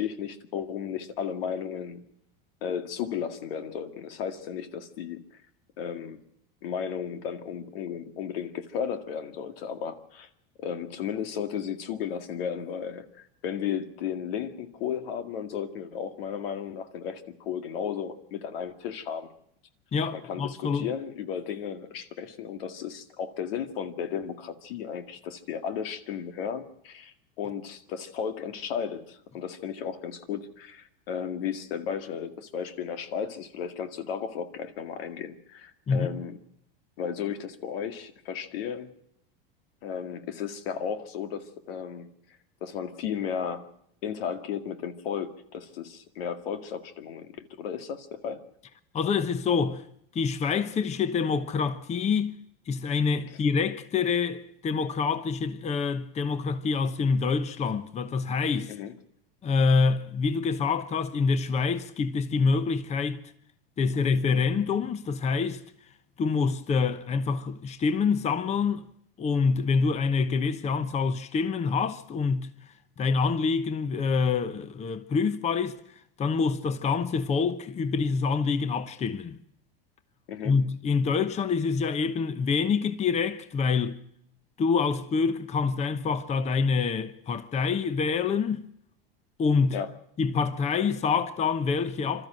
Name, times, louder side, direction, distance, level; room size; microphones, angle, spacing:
voice 1, 0.0-2.1 2.6-5.4 5.8-6.2 6.6-10.3 10.6-19.3 20.1-36.4 37.0-38.9 39.8-42.1 42.6-43.7 44.0-48.4 58.7-58.9 80.3-80.6 89.7-89.9, left 8 dB, 80° left, 2.1 m, -34 dB
voice 2, 19.9-20.9 35.9-36.2 48.9-49.9 50.1-52.3 52.7-58.7 59.4-63.2 63.8-65.6 66.2-68.9 69.2-72.5 73.0-75.8 76.2-79.4 80.4-84.0 84.6-88.7 89.4-89.8 90.2-92.3, left 5 dB, 20° left, 1.0 m, -26 dB
26.5 x 13.0 x 7.7 m
supercardioid pair, 130°, 29 cm